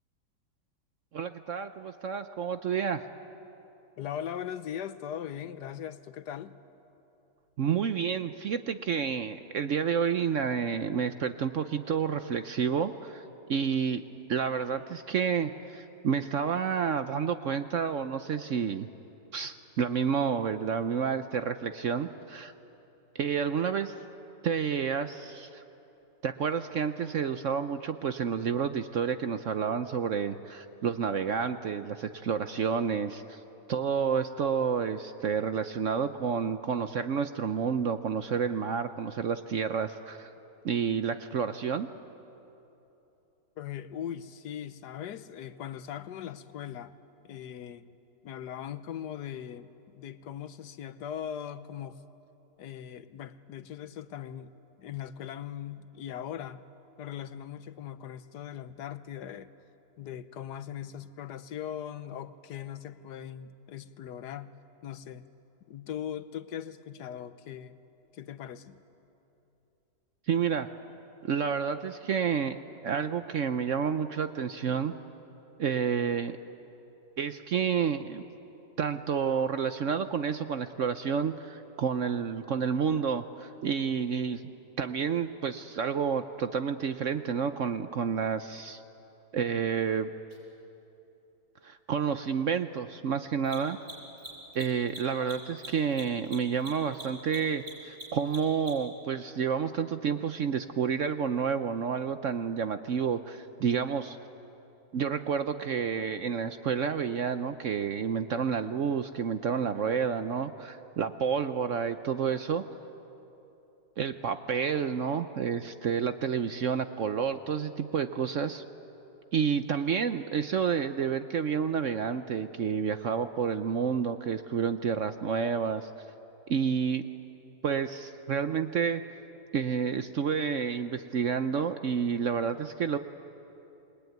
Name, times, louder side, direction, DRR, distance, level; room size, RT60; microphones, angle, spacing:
voice 1, 1.1-3.0 7.6-13.2 13.5-14.0 14.3-18.9 19.3-22.5 23.1-23.9 24.4-25.6 26.2-33.4 33.7-40.3 40.6-41.9 70.3-70.7 71.2-72.6 72.8-74.9 75.6-76.4 77.2-78.2 78.8-84.4 84.8-88.8 89.3-90.1 91.6-93.8 94.5-104.2 104.9-112.6 114.0-118.6 119.3-125.9 126.5-127.1 127.6-129.0 129.5-133.0, right 7 dB, 60° right, 10 dB, 0.9 m, -30 dB
voice 2, 4.0-6.6 43.6-46.9 47.2-47.8 48.2-52.0 52.6-54.5 54.8-56.6 57.0-59.5 60.0-64.5 64.8-65.2 65.7-67.8 68.1-68.8, left 9 dB, 70° left, 13 dB, 1.4 m, -40 dB
Mechanisms, 90.3-90.4 93.4-99.0, right 1 dB, 85° right, 7.6 m, -43 dB
28.0 x 21.0 x 9.3 m, 3.0 s
omnidirectional pair, 1.9 m